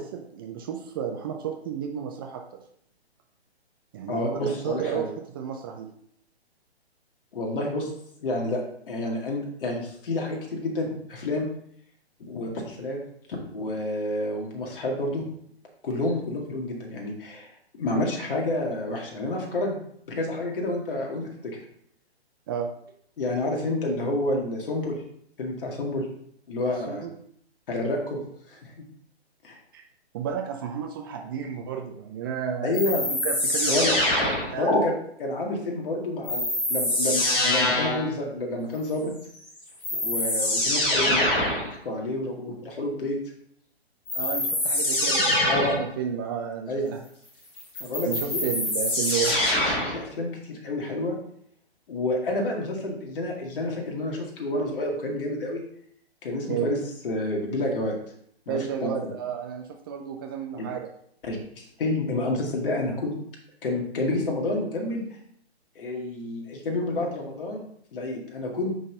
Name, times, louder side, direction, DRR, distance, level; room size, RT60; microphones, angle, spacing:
voice 1, 0.0-2.4 3.9-5.1 5.3-5.9 22.5-22.7 26.9-27.1 29.7-29.8 30.1-32.7 33.1-33.8 34.2-34.8 44.1-47.0 48.0-49.3 56.5-56.7 58.5-60.9, right 8 dB, 20° right, 2 dB, 0.5 m, -32 dB
voice 2, 4.1-5.1 7.3-7.9 8.2-11.5 12.2-13.0 13.3-15.2 15.8-17.5 17.7-19.8 20.1-21.6 23.2-25.0 25.4-26.1 26.5-27.0 27.7-28.2 28.5-28.8 29.4-29.6 32.6-33.1 33.7-33.9 34.5-39.1 39.9-41.4 41.8-43.2 45.5-45.8 46.7-46.9 47.8-48.4 49.9-51.1 51.9-55.6 56.2-58.0 58.5-59.1 60.6-60.7 61.2-63.1 63.6-65.0 65.8-67.6 67.9-68.7, left 1 dB, 55° left, 0 dB, 2.3 m, -29 dB
sound 1, 32.7-34.8 36.2-38.1 39.3-39.4 39.8-41.7 44.1-45.9 47.6-50.0, left 1 dB, 15° left, 1.7 m, -24 dB
9.7 x 4.0 x 3.9 m, 0.67 s
figure-of-eight pair, 135°, 33 cm